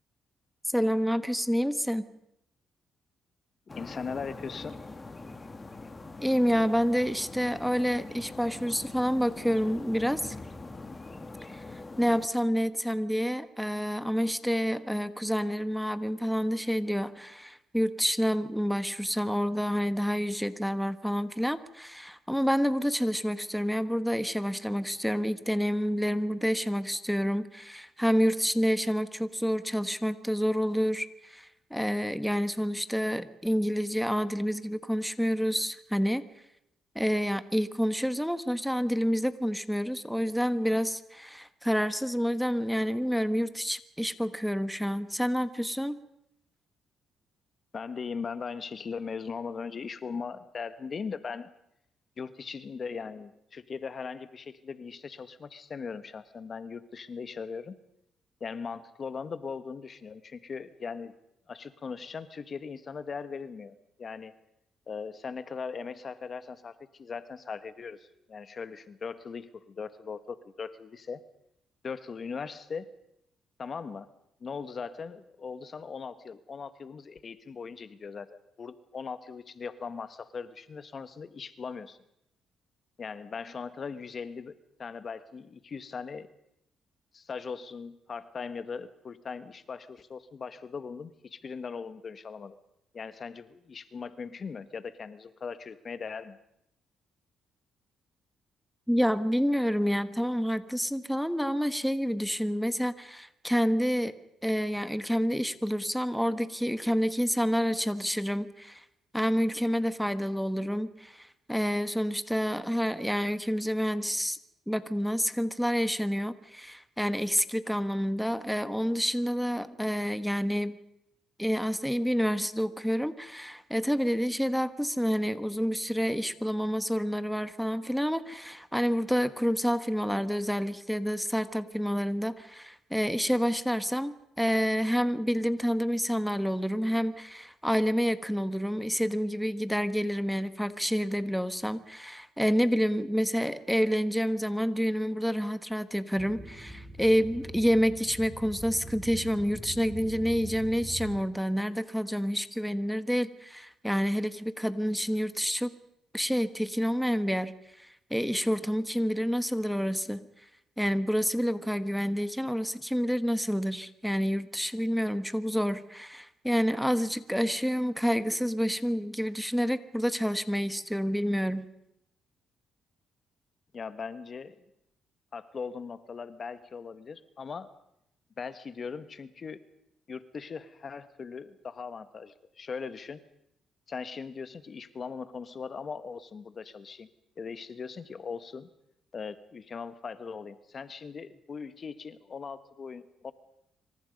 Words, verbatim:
Selam, ne yapıyorsun? İyi misin? İyiyim, sen neler yapıyorsun? İyiyim ya. Ben de işte öyle iş başvurusu falan bakıyorum biraz. Ne yapsam ne etsem diye. Ee, ama işte e, kuzenlerim, abim falan da şey diyor. Yurt dışına mı başvursan orada hani daha iyi ücretler var falan filan. Ama ben de burada çalışmak istiyorum ya. Burada işe başlamak istiyorum. İlk deneyimlerimi burada yaşamak istiyorum. Hem yurt dışında yaşamak çok zor, çalışmak da zor olur. Ee, yani sonuçta İngilizce ana dilimiz gibi konuşmuyoruz. Hani e, yani iyi konuşuyoruz ama sonuçta ana dilimizde konuşmuyoruz. O yüzden biraz kararsızım. O yüzden yani bilmiyorum, yurt içi iş bakıyorum şu an. Sen ne yapıyorsun? Ben de iyiyim. Ben de aynı şekilde mezun olmadan önce iş bulma derdindeyim de ben yurt içinde yani Türkiye'de herhangi bir şekilde bir işte çalışmak istemiyorum şahsen. Ben yurt dışında iş arıyorum. Yani mantıklı olan da bu olduğunu düşünüyorum. Çünkü yani açık konuşacağım, Türkiye'de insana değer verilmiyor. Yani e, sen ne kadar emek sarf edersen sarf et ki zaten sarf ediyoruz. Yani şöyle düşün, dört yıl ilkokul, dört yıl ortaokul, dört yıl lise, dört yıl üniversite. Tamam mı? Ne oldu zaten? Oldu sana on altı yıl. on altı yılımız eğitim boyunca gidiyor zaten. Burada on altı yıl içinde yapılan masrafları düşün ve sonrasında iş bulamıyorsun. Yani ben şu ana kadar yüz elli tane, belki iki yüz tane staj olsun, part time ya da full time iş başvurusu olsun başvuruda bulundum. Hiçbirinden olumlu dönüş alamadım. Yani sence bu iş bulmak mümkün mü? Ya da kendimizi bu kadar çürütmeye değer mi? Ya bilmiyorum ya, tamam haklısın falan da ama şey gibi düşün. Mesela kendi e, yani ülkemde iş bulursam oradaki ülkemdeki insanlarla çalışırım. Hem ülkeme de faydalı olurum. E, sonuçta her, yani ülkemizde mühendis bakımından sıkıntılar yaşanıyor. Yani eksiklik anlamında. E, onun dışında da e, yani e, aslında iyi bir üniversitede okuyorum. E, tabii dediğin şeyde haklısın. Hani uzun bir süre iş bulamama sorunları var falan filan ama hani burada kurumsal firmalarda özellikle ya da startup firmalarında e, işe başlarsam e, hem bildiğim tanıdığım insanlarla olurum hem aileme yakın olurum. İstediğim gibi gider gelirim yani farklı şehirde bile olsam. E, ne bileyim, mesela evleneceğim zaman düğünümü burada rahat rahat yaparım. E, yemek içmek konusunda sıkıntı yaşamam. Yurt dışına gidince ne yiyeceğim ne içeceğim orada. Nerede kalacağım hiç güvenilir değil. Yani hele ki bir kadın için yurt dışı çok şey, tekin olmayan bir yer. E, iş ortamı kim bilir nasıldır orası. Yani burası bile bu kadar güvendeyken orası kim bilir nasıldır. Yani yurt dışı bilmiyorum, çok zor. Yani azıcık aşığım, kaygısız başım gibi düşünerek burada çalışmayı istiyorum, bilmiyorum. Ya bence haklı olduğum noktalar belki olabilir ama belki diyorum çünkü yurt dışı her türlü daha avantajlı. Şöyle düşün. Sen şimdi diyorsun ki iş bulamama konusu var ama olsun burada çalışayım. Ya da işte diyorsun ki olsun, e, ülkeme bu faydalı olayım. Sen şimdi bu ülke için on altı boyun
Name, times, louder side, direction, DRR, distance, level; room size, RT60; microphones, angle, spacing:
voice 1, 0.6-2.0 6.2-10.3 11.5-36.2 36.9-46.0 98.9-104.1 104.4-108.8 109.1-114.4 114.7-120.7 121.4-155.7 156.1-160.2 160.8-171.7, equal, ahead, 11 dB, 1.4 m, -28 dB
voice 2, 3.7-4.7 47.7-51.5 52.2-57.7 58.4-61.1 61.5-64.3 64.9-71.2 71.8-72.9 73.6-74.1 74.4-82.0 83.0-86.3 87.1-92.6 92.9-96.4 173.7-174.5 175.3-177.7 178.4-179.6 180.1-183.2 183.9-187.1 187.4-188.7 189.1-193.3, left 5 dB, 45° left, 12 dB, 1.4 m, -39 dB
sound 1, 3.7-12.3, left 3 dB, 25° left, 2.1 m, -43 dB
sound 2, 146.2-151.2, right 1 dB, 15° right, 7.9 m, -43 dB
26.5 x 25.5 x 5.3 m, 0.79 s
cardioid pair, 90°, 0 cm